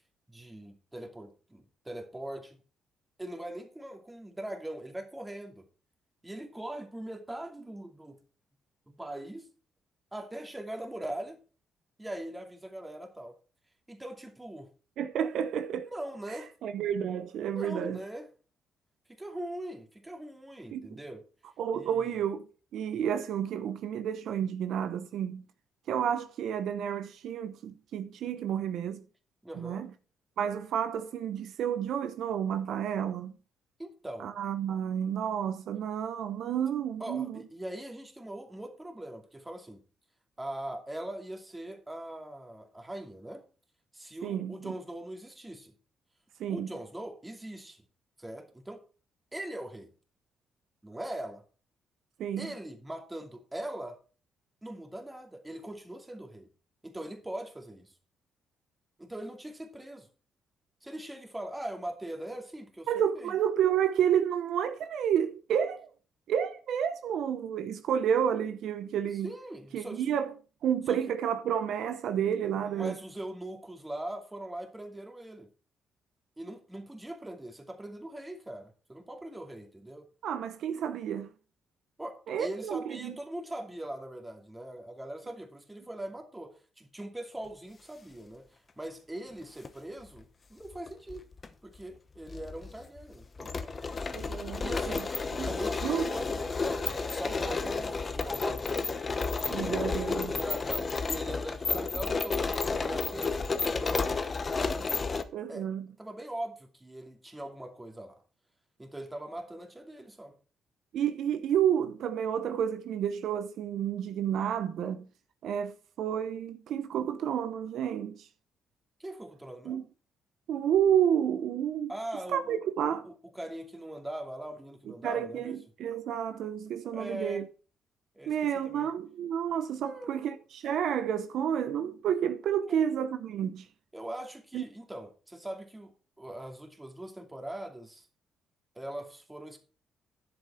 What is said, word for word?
de telepor- teleporte. Ele não vai nem com, com um dragão, ele vai correndo. E ele corre por metade do, do, do país até chegar na muralha, e aí ele avisa a galera tal. Então, tipo, não, né? É verdade, é Não, verdade. né? Fica ruim, fica ruim, entendeu? Ô, ô E. Will, e assim, o que, o que me deixou indignado, assim, que eu acho que a Daenerys tinha que, que tinha que morrer mesmo, Aham. né? Mas o fato, assim, de ser o Jon Snow matar ela, Então, ai, nossa, não, não, ó, não. e, e aí a gente tem uma o- um outro problema, porque fala assim, a, ela ia ser a, a rainha, né? Se o, o Sim, Jon Snow não existisse. O sim, Jon Snow existe, certo? Então, ele é o rei, não é ela. sim, Ele matando ela não muda nada. Ele continua sendo o rei. Então ele pode fazer isso. Então ele não tinha que ser preso. Se ele chega e fala, ah, eu matei a Daenerys, sim, porque eu Mas sou o, o mas rei. o pior é que ele não, não é que ele, ele, ele mesmo escolheu ali que, que ele Sim, só, queria só cumprir com que. aquela promessa dele lá. Mas os eunucos lá foram lá e prenderam ele. E não, não podia prender. Você tá prendendo o rei, cara. Você não pode prender o rei, entendeu? Ah, mas quem sabia? Pô, ele Ele não sabia, queria. todo mundo sabia lá, na verdade, né? A galera sabia, por isso que ele foi lá e matou. Tipo, tinha um pessoalzinho que sabia, né? Mas ele ser preso não faz sentido, porque ele era um Targaryen. E assim, a última coisa, ó, só pra gente concluir, ele era filho de dragão, ele era de dragão, então ele era Targaryen, é, Uhum. tava bem óbvio que ele tinha alguma coisa lá. Então ele tava matando a tia dele só. E, e, e o, também outra coisa que me deixou assim indignada é, foi quem ficou com o trono, gente. Quem ficou controlando mesmo? O, o, o Ah, o, Stark lá, o, o carinha que não andava lá, o menino que não o andava, cara não era que. isso? Exato, eu esqueci o nome dele. É, eu esqueci Meu, também. não, nossa, só porque enxerga as coisas, não, porque, pelo que exatamente? Eu acho que. Então, você sabe que o- as últimas duas temporadas elas foram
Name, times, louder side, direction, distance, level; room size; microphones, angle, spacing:
voice 1, 0.3-2.6 3.2-5.6 6.2-8.2 8.9-9.5 10.1-11.4 12.0-13.3 13.9-14.7 15.9-16.5 17.5-18.3 19.1-21.2 21.7-22.2 29.4-29.9 33.8-34.3 37.0-39.8 40.4-43.4 43.9-45.7 46.5-47.8 48.2-48.8 49.3-49.9 50.8-51.4 52.4-54.0 54.6-56.5 56.8-57.9 59.0-60.1 60.8-63.3 69.1-70.1 70.9-71.0 72.4-75.5 76.4-80.1 82.0-91.3 91.6-93.5 94.6-95.1 95.5-98.8 99.3-100.0 100.3-104.2 104.8-105.7 106.0-108.2 108.8-110.4 119.0-119.8 121.9-122.6 122.9-125.6 126.9-127.4 128.1-128.3 128.6-128.9 129.8-130.3 132.5-133.0 133.9-135.9 136.2-138.1 138.7-139.6, right 1 dB, 10° right, 2.6 m, -41 dB
voice 2, 15.0-15.9 16.6-18.0 20.7-20.9 21.6-22.5 22.7-25.4 25.9-29.0 29.6-29.9 30.4-33.3 34.2-37.4 44.2-44.7 46.4-46.7 52.2-52.5 62.9-65.9 66.3-69.3 69.7-70.3 70.6-72.9 80.2-81.3 82.3-83.1 94.1-95.0 95.4-95.5 95.8-96.1 99.5-100.3 105.3-105.9 110.9-115.1 115.4-118.3 119.7-119.8 120.5-121.9 122.3-123.1 125.0-127.5 128.3-133.7 134.5-134.6, right 9 dB, 75° right, 0.8 m, -30 dB
sound 1, 89.4-89.7 90.7-91.5 91.7-91.8 92.3-105.2, left 4 dB, 35° left, 1.1 m, -31 dB
10.5 x 7.9 x 4.5 m
cardioid pair, 90°, 0 cm